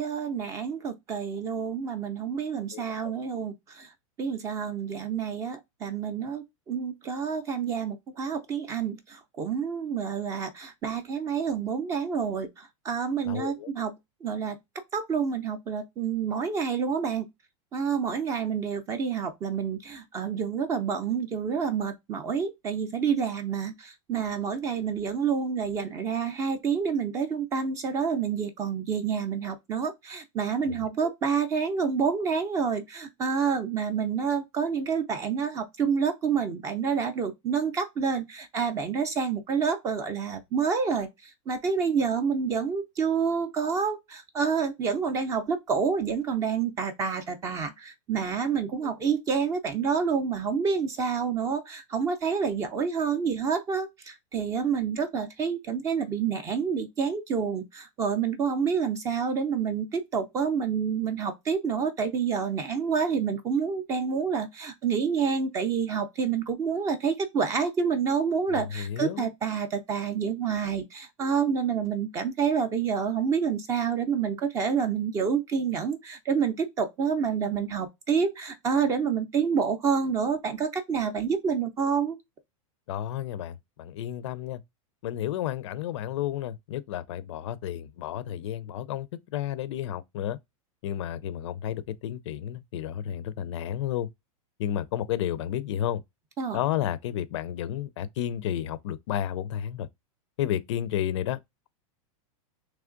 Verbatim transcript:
Ơ, nản cực kỳ luôn, mà mình hổng biết làm sao nữa luôn. Biết làm sao hông? Dạo này á là mình á, ừm, có tham gia một cái khóa học tiếng Anh, cũng, gọi là, ba tháng mấy, gần bốn tháng rồi. Ờ, mình, ơ, Lâu vậy? học, gọi là, cấp tốc luôn, mình học là, ừm, mỗi ngày luôn á bạn. Ờ, mỗi ngày mình đều phải đi học là mình, ờ, vừa rất là bận, vừa rất là mệt mỏi, tại vì phải đi làm mà. Mà mỗi ngày mình vẫn luôn là dành ra hai tiếng để mình tới trung tâm, sau đó là mình về còn về nhà mình học nữa. Mà á mình Mình học á hiểu. ba tháng, gần bốn tháng rồi, ờ, mà mình á có những cái bạn á học chung lớp của mình, bạn đó đã được nâng cấp lên, à, bạn đó sang một cái lớp, ờ, gọi là, mới rồi, mà tới bây giờ mình vẫn chưa có ơ, vẫn còn đang học lớp cũ, vẫn còn đang tà tà, tà tà. Mà á mình cũng học y chang mấy bạn đó luôn mà hổng biết làm sao nữa, hổng có thấy là giỏi hơn gì hết á. Thì á mình rất là thấy cảm thấy là bị nản, bị chán chường, rồi mình cũng hổng biết làm sao để mà mình tiếp tục á, mình mình học tiếp nữa. Tại bây giờ nản quá thì mình cũng muốn đang muốn là nghỉ ngang, tại vì học thì mình cũng muốn là thấy kết quả chứ mình đâu có muốn là Mình cứ tà hiểu. tà, tà tà vậy hoài. Ơ, nên là mình cảm thấy là bây giờ hổng biết làm sao để mà mình có thể là mình giữ kiên nhẫn để mình tiếp tục á mà là mình học tiếp, ờ, để mà mình tiến bộ hơn nữa. Bạn có cách nào bạn giúp mình được hông? Có nha bạn, bạn yên tâm nha. Mình hiểu cái hoàn cảnh của bạn luôn nè, nhất là phải bỏ tiền, bỏ thời gian, bỏ công sức ra để đi học nữa. Nhưng mà khi mà không thấy được cái tiến triển á, thì rõ ràng rất là nản luôn. Nhưng mà có một cái điều bạn biết gì hông? Ờ. Đó là cái việc bạn vẫn đã kiên trì học được ba bốn tháng rồi. Cái việc kiên trì này đó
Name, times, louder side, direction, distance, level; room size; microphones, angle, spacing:
voice 1, 0.0-3.9 4.2-14.6 14.9-17.3 17.7-41.1 41.5-82.2 96.4-96.6, right 6 dB, 15° right, 0.4 m, -28 dB
voice 2, 2.7-3.1 13.2-13.7 30.7-31.1 48.8-48.9 68.5-69.3 82.9-84.6 85.0-89.1 89.3-90.4 90.8-94.1 94.6-96.0 96.5-99.9 100.4-101.4, left 11 dB, 55° left, 0.5 m, -32 dB
3.4 x 3.1 x 3.7 m
supercardioid pair, 165°, 18 cm